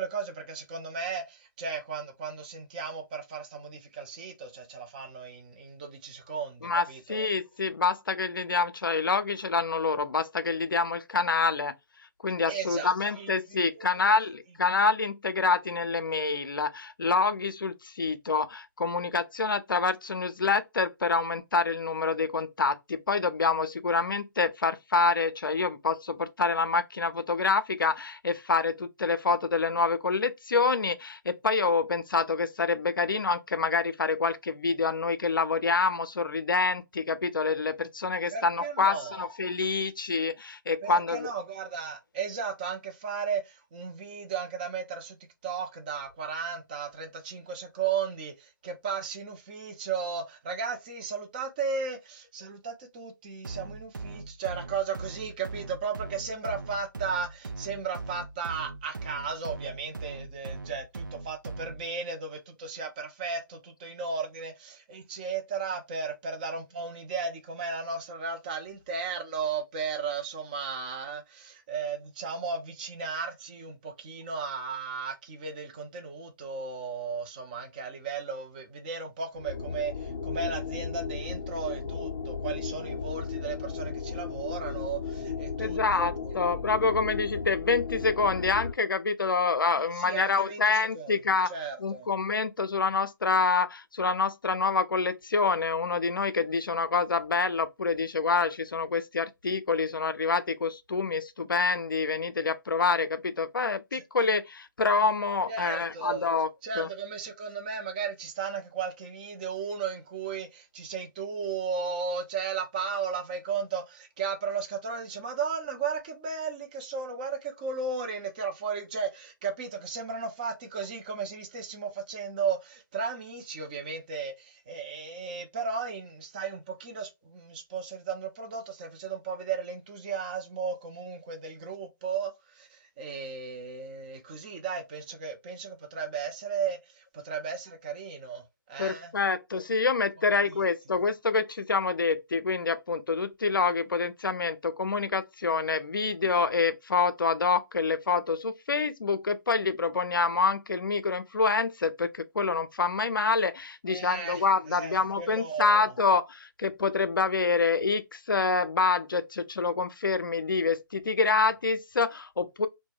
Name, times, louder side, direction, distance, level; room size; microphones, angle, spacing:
voice 1, 0.0-7.3 12.5-14.2 38.3-39.3 40.8-45.2 45.4-86.3 89.7-92.1 103.9-104.0 105.5-106.3 106.6-139.1 140.3-140.6 140.9-141.0 153.9-156.0, right 5 dB, 25° right, 0.5 m, -35 dB
voice 2, 6.6-11.7 12.2-41.3 85.6-91.5 91.8-106.5 106.8-106.9 138.8-162.7, left 4 dB, 75° left, 0.4 m, -27 dB
sound 1, 53.4-61.9, right 3 dB, 70° right, 0.5 m, -40 dB
sound 2, 79.4-88.7, left 5 dB, 25° left, 0.5 m, -35 dB
2.1 x 2.1 x 3.3 m
figure-of-eight pair, 145°, 11 cm